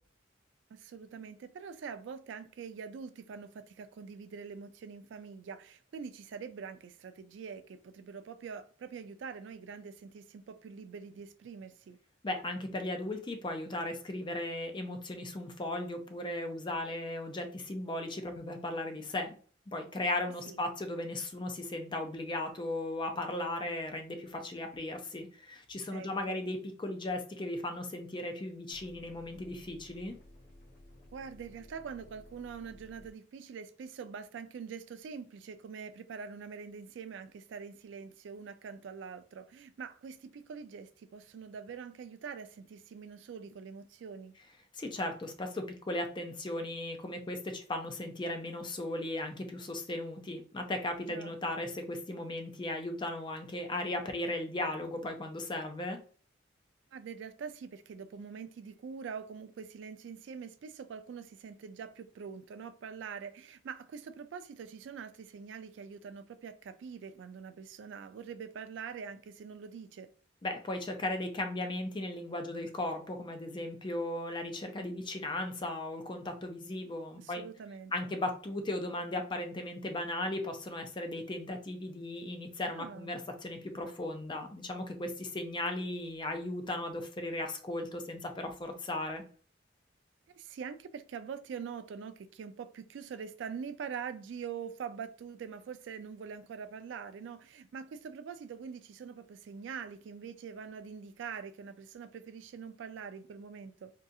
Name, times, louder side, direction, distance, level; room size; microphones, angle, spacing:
voice 1, 0.7-12.0 20.5-20.6 25.9-26.4 31.1-44.3 51.0-51.3 56.9-70.1 77.2-77.9 82.7-83.1 90.3-103.9, right 6 dB, 75° right, 0.3 m, -44 dB
voice 2, 12.2-19.4 19.7-30.1 44.7-56.0 70.4-77.4 77.9-89.2, left 1 dB, 25° left, 0.4 m, -36 dB
sound 1, 28.7-33.1, left 1 dB, 55° left, 0.8 m, -56 dB
3.7 x 2.3 x 2.6 m
head